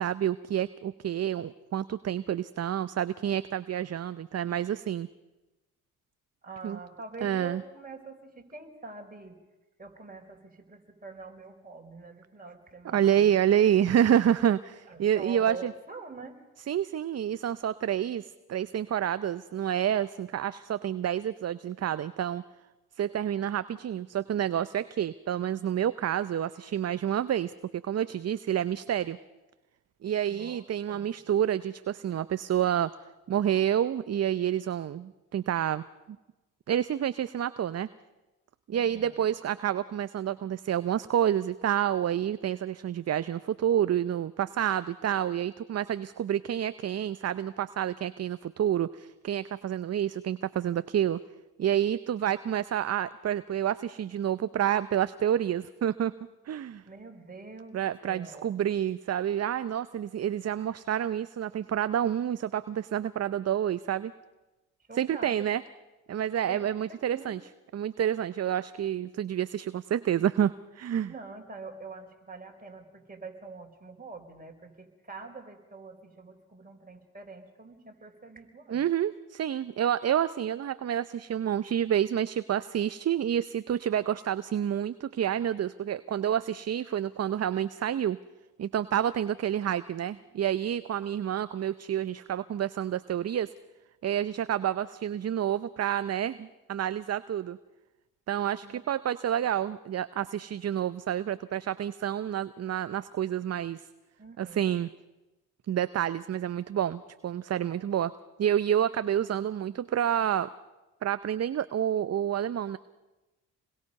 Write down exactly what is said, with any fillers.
sabe o que é o que, quanto tempo eles estão, sabe quem é que tá viajando, então é mais assim. Ah, talvez é. eu comece a assistir, quem sabe eu começo a assistir para se tornar o meu hobby, né, no final de semana. Olha aí, olha aí. e, e eu acho... Opção, né? Sim, sim, e são só três, três temporadas, não é assim, acho que só tem dez episódios em cada, então você termina rapidinho. Só que o negócio é que, pelo menos no meu caso, eu assisti mais de uma vez, porque como eu te disse, ele é mistério. E aí tem uma mistura de, tipo assim, uma pessoa morreu e aí eles vão tentar... Ele simplesmente ele se matou, né? E aí depois acaba começando a acontecer algumas coisas e tal, aí tem essa questão de viagem no futuro e no passado e tal, e aí tu começa a descobrir quem é quem, sabe, no passado, quem é quem no futuro, quem é que tá fazendo isso, quem que tá fazendo aquilo, e aí tu vai começar a, por exemplo, eu assisti de novo pra, pelas teorias. Meu Deus. pra, pra descobrir, sabe, ai, nossa, eles, eles já mostraram isso na temporada um, isso vai acontecer na temporada dois, sabe? Sempre tem, né? Mas é, é, é muito interessante, é muito interessante, eu acho que tu devia assistir com certeza. Não, então eu, eu acho que vale a pena, porque vai ser um ótimo hobby, né? Porque cada vez que eu assistir eu vou descobrir um trem diferente que eu não tinha percebido antes. Uhum, sim, eu, eu assim, eu não recomendo assistir um monte de vezes, mas tipo, assiste, e se tu tiver gostado assim muito, que ai meu Deus, porque quando eu assisti foi no, quando realmente saiu. Então tava tendo aquele hype, né? E aí com a minha irmã, com meu tio, a gente ficava conversando das teorias, e a gente acabava assistindo de novo pra, né, analisar tudo. Então, acho que pode, pode ser legal assistir de novo, sabe? Pra tu prestar atenção na, na, nas coisas mais, assim, detalhes. Mas é muito bom. Tipo, uma série muito boa. E eu, e eu acabei usando muito pra, pra aprender o, o alemão, né?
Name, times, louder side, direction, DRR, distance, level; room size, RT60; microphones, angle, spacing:
voice 1, 0.0-5.1 6.6-6.8 7.2-7.6 12.9-15.7 16.7-22.4 23.0-29.2 30.0-32.9 33.3-35.8 36.7-37.9 38.7-51.2 51.6-56.1 56.5-56.8 57.7-64.1 65.0-65.6 66.1-67.4 67.7-71.1 78.7-88.2 88.6-93.5 94.0-97.6 98.3-103.9 104.4-104.9 105.7-108.1 108.4-110.5 111.0-112.8, right 10 dB, 40° right, 14 dB, 0.7 m, -28 dB
voice 2, 6.4-9.4 9.8-13.6 14.9-16.4 30.3-30.6 30.9-31.1 38.7-39.3 56.8-58.5 64.9-65.4 66.5-67.4 71.1-78.9 98.6-98.8 104.2-104.8, right 4 dB, 20° right, 2 dB, 4.3 m, -45 dB
28.0 x 21.5 x 5.5 m, 1.1 s
hypercardioid pair, 50°, 39 cm